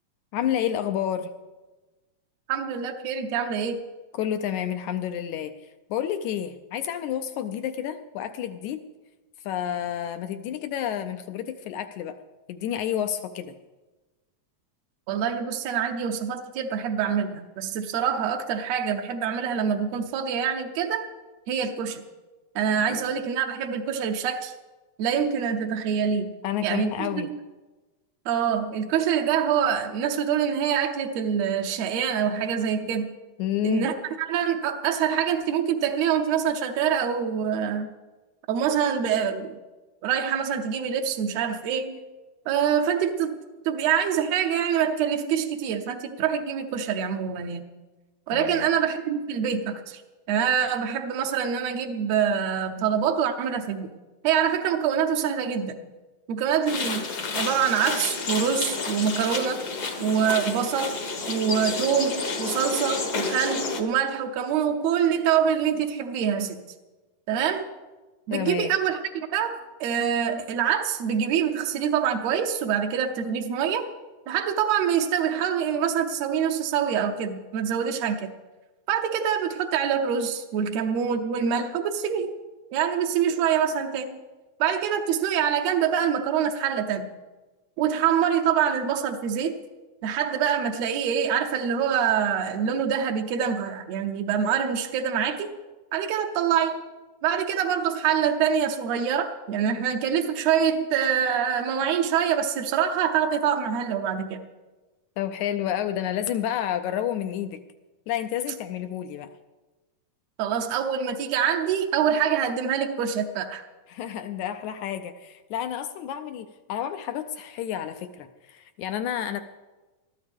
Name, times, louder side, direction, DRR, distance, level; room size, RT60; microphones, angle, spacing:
voice 1, 0.3-1.3 4.1-8.8 9.4-12.2 12.5-13.5 22.9-23.1 26.4-27.3 33.4-33.9 48.3-48.7 68.3-68.8 105.2-107.6 108.1-109.3 113.9-119.4, left 10 dB, 80° left, 8 dB, 1.7 m, -30 dB
voice 2, 2.5-3.8 15.1-21.0 21.5-22.0 22.5-24.5 25.0-26.3 26.6-27.1 28.2-33.1 33.6-37.9 38.5-39.6 40.0-42.0 42.5-43.4 43.6-47.6 48.3-50.0 50.3-53.9 54.2-55.8 56.3-57.1 57.3-59.7 60.0-61.0 61.3-66.6 67.3-67.6 68.3-73.9 74.3-78.3 78.9-82.3 82.7-84.2 84.6-87.1 87.8-89.6 90.0-95.5 95.9-96.8 97.2-104.5 110.4-113.6, right 8 dB, 75° right, 4 dB, 1.5 m, -25 dB
sound 1, 56.7-63.8, left 4 dB, 60° left, 1.0 m, -30 dB
21.0 x 13.5 x 3.5 m, 1.2 s
omnidirectional pair, 4.0 m